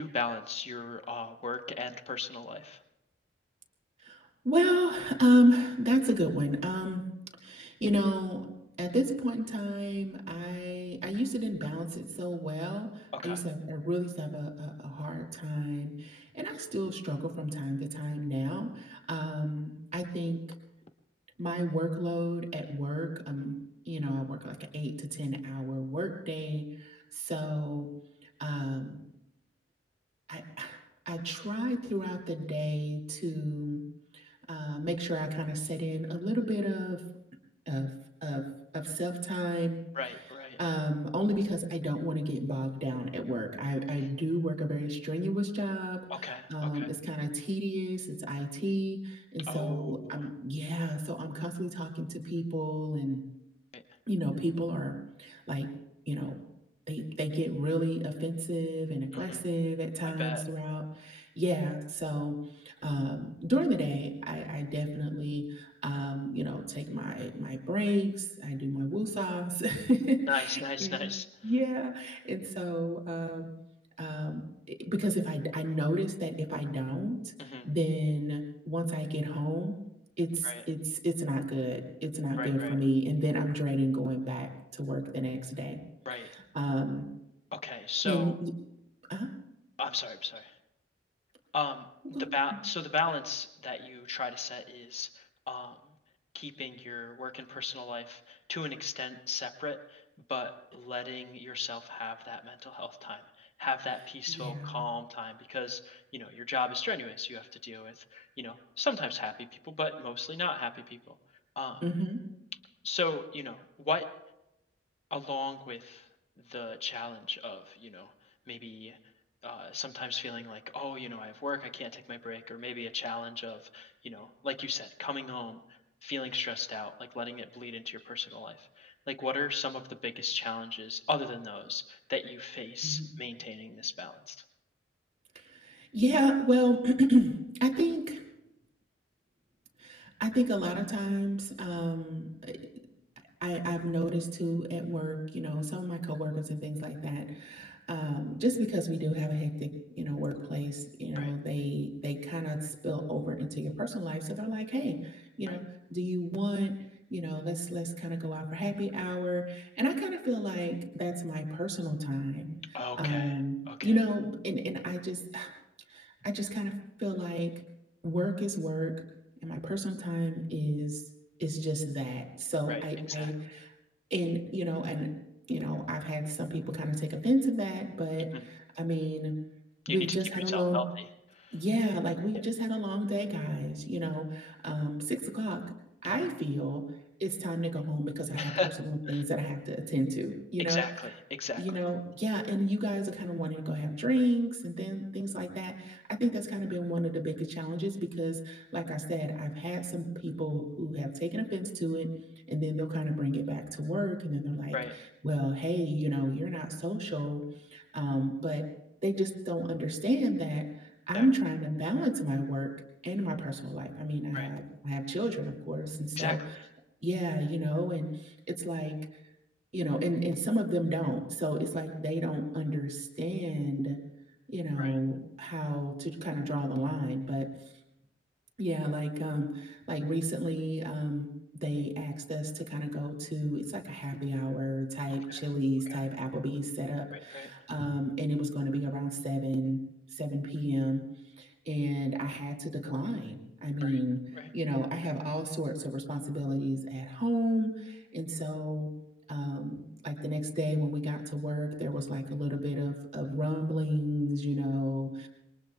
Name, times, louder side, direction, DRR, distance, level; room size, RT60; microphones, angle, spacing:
voice 1, 0.0-2.8 13.1-13.4 39.9-40.6 46.1-46.9 49.5-50.3 53.7-53.8 59.1-59.5 60.0-60.5 70.3-71.5 77.4-77.7 80.4-80.6 82.4-82.7 86.0-86.3 87.5-88.4 89.8-90.6 91.5-91.9 92.2-95.8 96.3-100.0 100.3-109.3 109.6-111.1 111.6-111.8 112.8-114.1 115.1-116.1 116.4-118.1 118.5-119.0 119.4-134.4 151.2-151.3 155.5-155.6 162.7-163.4 163.7-164.0 172.7-173.3 178.2-178.5 179.9-180.1 180.3-181.1 181.3-181.6 182.3-182.4 186.0-186.3 188.4-188.7 189.0-189.2 190.6-191.8 204.7-204.9 211.1-211.3 214.3-214.5 216.2-216.4 224.8-225.0 235.3-235.4 235.9-236.0 237.1-237.5 243.8-244.0 244.4-244.5, left 4 dB, 35° left, 8 dB, 1.0 m, -36 dB
voice 2, 4.4-7.0 7.4-8.5 8.8-20.4 21.4-23.5 23.9-27.9 28.4-29.0 30.3-30.8 31.1-33.8 34.1-37.0 37.7-37.9 38.2-38.5 38.7-39.8 40.6-53.2 54.1-55.7 56.1-56.4 56.9-62.4 62.6-71.1 71.4-73.5 74.0-74.4 74.7-79.7 80.2-85.8 86.1-87.1 88.0-88.5 89.1-89.3 92.1-92.2 104.3-104.9 111.8-112.2 132.8-133.1 135.3-137.3 137.6-138.2 139.8-142.6 143.4-155.6 155.9-156.7 157.1-163.5 163.8-165.5 165.9-166.7 167.0-167.5 168.0-168.9 169.4-171.0 171.4-173.7 174.1-175.1 175.5-179.3 179.9-180.8 181.5-185.6 186.0-186.8 187.2-188.5 188.8-190.8 191.6-202.1 202.5-204.8 205.2-207.4 207.7-208.6 209.0-212.7 213.0-216.4 217.0-219.0 219.7-224.0 224.5-227.5 228.6-231.3 231.6-239.8 240.1-241.0 241.4-244.2 244.5-248.9 249.3-255.3, equal, 40° right, 2 dB, 2.4 m, -32 dB
27.0 x 23.0 x 2.3 m, 0.86 s
head